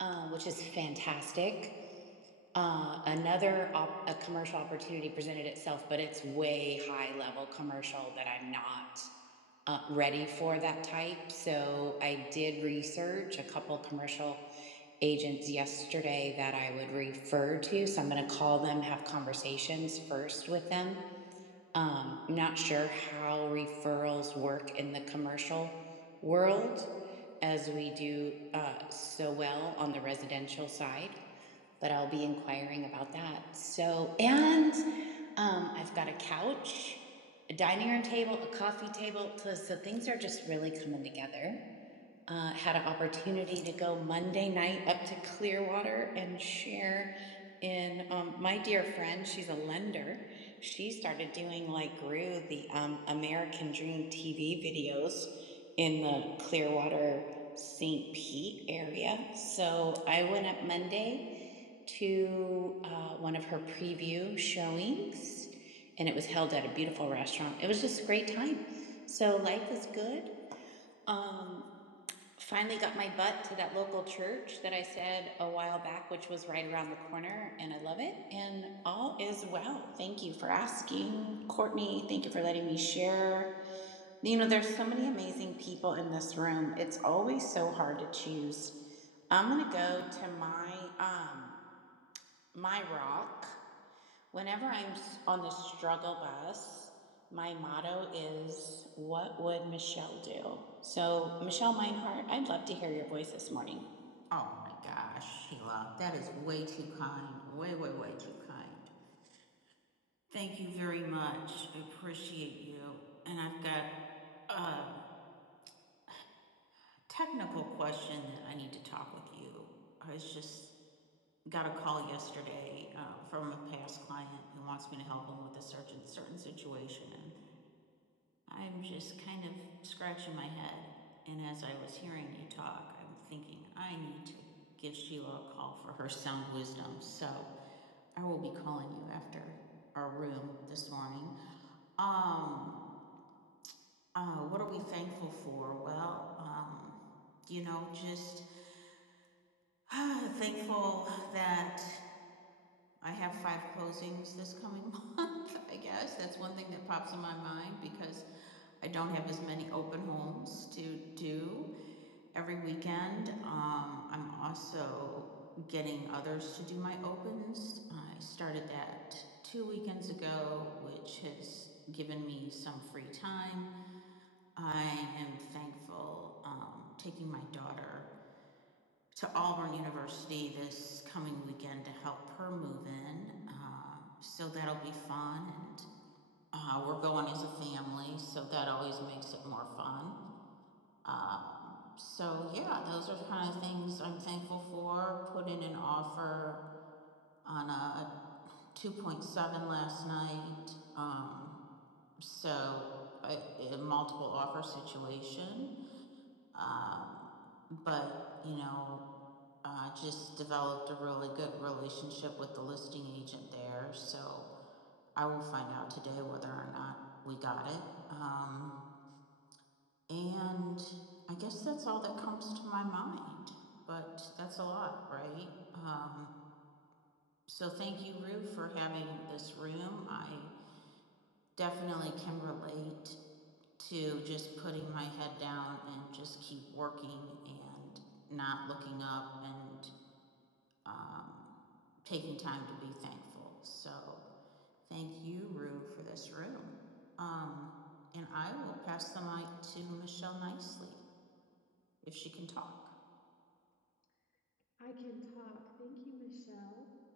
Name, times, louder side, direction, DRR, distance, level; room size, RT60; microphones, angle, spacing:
voice 1, 0.0-1.5 2.5-9.1 9.7-21.0 21.7-25.7 26.2-31.1 31.4-31.5 31.8-37.0 37.5-41.6 42.3-57.2 57.6-70.2 70.5-70.8 71.1-71.6 72.4-91.6 92.5-93.6 94.3-96.9 97.3-103.8, right 3 dB, 35° right, 8 dB, 0.9 m, -36 dB
voice 2, 104.3-108.8 109.3-109.4 110.3-113.9 114.5-115.0 116.1-116.2 116.7-119.7 120.0-120.7 121.4-127.3 128.5-130.8 131.3-134.4 134.8-139.6 139.9-142.8 143.6-143.7 144.1-146.9 147.5-149.1 149.9-152.0 153.0-165.3 165.6-174.3 174.6-178.1 179.2-185.9 186.5-190.1 191.0-196.6 197.4-198.1 198.4-201.5 202.2-202.9 203.2-206.0 206.5-207.3 207.7-208.2 208.4-209.0 209.6-214.8 215.2-216.9 217.2-218.8 220.1-221.0 221.3-226.3 227.5-231.0 231.6-233.2 233.8-237.9 238.3-239.9 240.8-241.4 242.0-244.2 244.9-246.7 247.2-247.7 248.1-251.0 252.1-252.7, right 2 dB, 85° right, 6 dB, 1.3 m, -41 dB
voice 3, 254.8-256.8, left 1 dB, 40° left, 4 dB, 1.4 m, -51 dB
17.5 x 11.0 x 7.6 m, 2.6 s
head